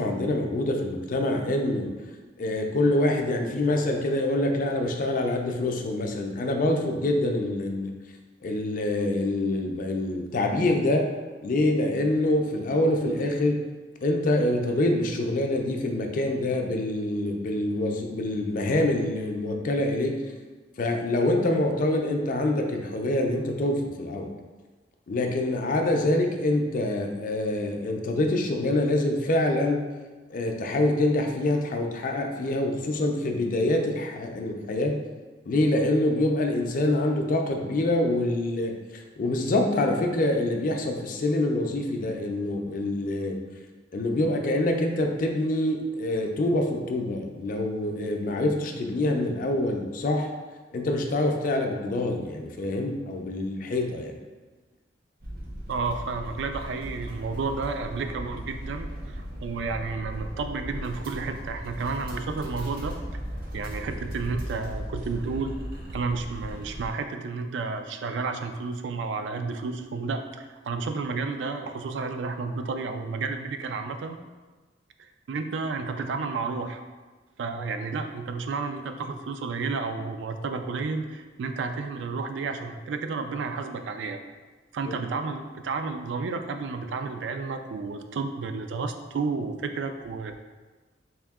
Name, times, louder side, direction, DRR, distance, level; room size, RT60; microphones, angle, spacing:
voice 1, 0.0-1.9 2.4-7.9 8.4-11.0 11.4-13.6 14.0-20.1 20.8-24.3 25.1-29.8 30.3-35.0 35.5-38.7 39.2-43.4 43.9-50.3 50.7-54.2 84.9-85.0, left 1 dB, 50° left, 3 dB, 0.4 m, -25 dB
sound 1, 55.2-66.9, equal, 55° right, 0.8 m, -37 dB
voice 2, 55.7-63.0 63.5-65.6 65.9-74.2 75.0-76.8 77.4-84.2 84.7-90.4, right 4 dB, 80° right, 7 dB, 0.3 m, -31 dB
3.5 x 2.7 x 3.5 m, 1.3 s
head